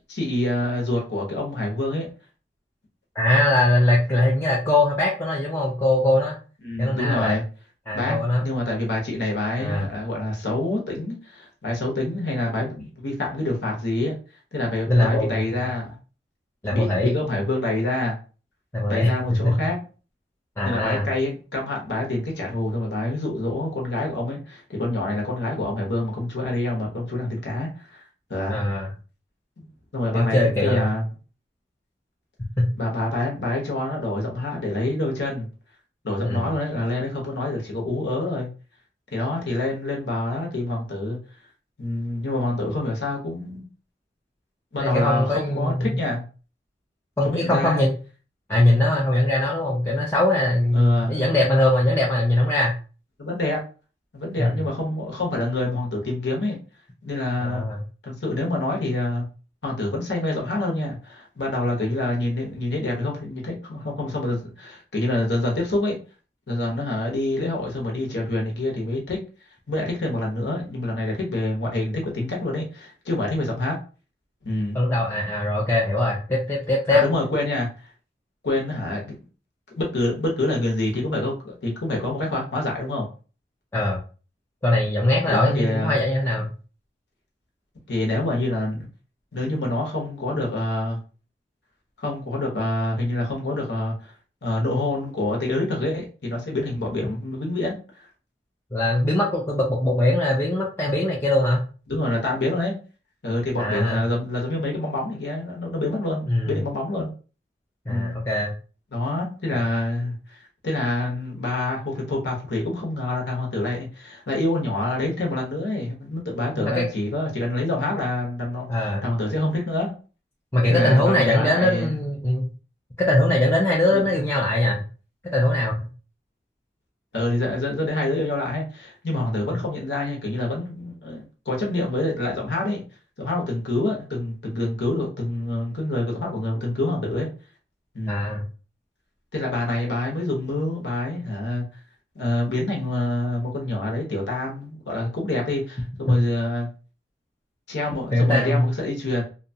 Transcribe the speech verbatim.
chị ờ, ruột của cái ông Hải Vương ấy. À là là là, là hình như là cô hay bác của nó gì đúng không, cô cô nó Ừ, cái nó đúng na rồi. là à Bác, cô của nó. nhưng mà tại vì bà chị này bà ấy À à, gọi là xấu tính, bà ấy xấu tính hay là bà ấy vi phạm cái điều phạt gì ấy. Thế là bà, nên bà là ấy bị phù đày ra, là phù bị bị cái thủy, ông Hải Vương đày ra, là phù đày thủy. ra một chỗ khác. Nên là bà ấy À cay căm hận, bà ấy tìm cách trả thù, xong rồi bà ấy dụ dỗ con gái của ông ấy. Thì con nhỏ này là con gái của ông Hải Vương, mà công chúa Ariel, mà công chúa nàng tiên cá. Ờ, à xong rồi bà kiểu này chơi kỳ kêu vậy. là bà bà bà ấy, bà ấy cho nó đổi giọng hát để lấy đôi chân, đổi giọng nói Ừ. luôn đấy, là lên đấy không có nói được, chỉ có ú ớ thôi. Thì đó, thì lên lên bờ đó tìm hoàng tử. Ừm, nhưng mà hoàng tử không hiểu sao cũng ban Đây đầu cái là không có không có thích nha, không không ý nhận không không ra. nhìn, à nhìn nó không nhận ra nó đúng không, kiểu nó xấu hay là Ờ, nó vẫn đẹp bình thường mà vẫn đẹp mà nhìn không ra. nó vẫn đẹp, nó vẫn đẹp, nhưng Ừ. mà không không phải là người mà hoàng tử tìm kiếm ấy. Nên là À, thật sự nếu mà nói thì ờ, hoàng tử vẫn say mê giọng hát hơn nha. Ban đầu là kiểu như là nhìn nhìn thấy đẹp thì không nhìn thấy không không, không xong rồi kiểu như là dần dần tiếp xúc ấy, dần dần nó hả đi lễ hội xong rồi đi chèo thuyền này kia thì mới thích, mới lại thích thêm một lần nữa, nhưng mà lần này là thích về ngoại hình, thích về tính cách luôn ấy, chứ không phải thích về giọng hát. Ừ. lúc đầu à, à rồi ok hiểu rồi, tiếp tiếp tiếp tiếp. À đúng rồi, quên nha, quên hả, bất cứ bất cứ lời nguyền gì thì cũng phải có, thì cũng phải có một cách hóa, hóa giải đúng không. Ờ con này giọng ngát nó Đó đổi thì như hóa giải như thế nào. thì nếu mà như là, nếu như mà nó không có được ờ, không có được ờ, hình như là không có được ờ, ờ, nụ hôn của tình yêu đích thực ấy, thì nó sẽ biến thành bọt biển vĩnh viễn. Là biến mất bột, bột, bột biển là biến mất tan biến này kia luôn hả. Đúng rồi, là tan biến luôn đấy. Ừ, thì bọt biển À là giống là giống như mấy cái bong bóng này kia, nó, nó biến mất luôn, biến thành ừ. bong bóng luôn. Ừ. À ok. Đó thế là thế là bà phù thủy, bà phù thủy cũng không ngờ là thằng hoàng tử lại lại yêu con nhỏ đấy thêm một lần nữa ấy. Nó tự bá tưởng Mà là cái chỉ có chỉ cần lấy giọng hát là, là nó, à, thằng hoàng tử sẽ không thích nữa. mà kiểu Thế cái tình là huống bà này này dẫn bà đến đến lại ừ, cái tình huống này dẫn đến hai đứa nó yêu nhau lại nha, cái tình huống nào. ờ thì dẫn dẫn dẫn đến hai đứa yêu nhau lại ấy. Nhưng mà hoàng tử vẫn không nhận ra nha, kiểu như là vẫn ờ, có chấp niệm với lại, lại giọng hát ấy, giọng hát của từng cứu ấy, từng từng từng cứu được từng ờ, cái người của giọng hát của người mà từng cứu hoàng tử ấy. Ừ. À Thế là bà này bà ấy mới dùng mưu, bà ấy hả, ờ, biến thành ờ, một con nhỏ đấy tiểu tam, gọi là cũng đẹp đi, xong rồi ờ, treo một, tiểu xong rồi đeo một tam. cái sợi dây chuyền.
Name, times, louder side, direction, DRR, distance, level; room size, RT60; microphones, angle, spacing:
voice 1, 0.1-2.1 6.6-7.4 7.9-14.1 14.5-16.0 16.7-18.2 18.9-19.8 20.6-28.0 28.3-28.6 29.6-29.7 29.9-31.0 32.8-35.5 36.0-38.5 39.1-41.2 41.8-43.7 44.7-46.2 47.2-47.9 50.7-51.3 53.2-53.6 54.1-56.6 57.0-57.6 58.0-59.3 59.6-66.0 66.5-69.2 69.7-73.8 74.4-74.8 76.9-77.7 78.4-79.2 79.8-83.1 85.3-86.0 87.9-88.9 89.3-91.0 92.0-94.1 94.4-97.8 101.9-102.8 103.2-107.1 107.9-108.1 108.9-119.9 120.7-121.9 123.9-124.2 127.1-132.8 133.2-137.3 137.9-138.2 139.3-141.6 142.1-146.7 147.7-149.2, left 2 dB, 85° left, -1 dB, 0.9 m, -26 dB
voice 2, 3.2-6.3 6.8-7.4 7.9-8.4 9.6-9.9 14.9-15.5 16.6-17.1 18.7-19.1 19.4-19.5 20.6-21.1 28.5-28.9 30.1-30.9 32.6-32.7 36.2-36.5 44.8-46.0 47.2-47.9 48.5-52.8 54.4-54.6 57.4-57.8 74.7-77.0 83.7-84.0 84.6-86.5 98.7-101.7 103.6-104.0 106.3-106.5 107.9-108.5 109.5-109.6 116.6-116.8 118.7-119.1 120.5-122.5 123.0-124.8 125.3-125.9 138.1-138.5 146.1-146.2 148.1-148.6, left 1 dB, 15° left, -4 dB, 0.4 m, -21 dB
2.8 x 2.2 x 2.7 m, 0.35 s
head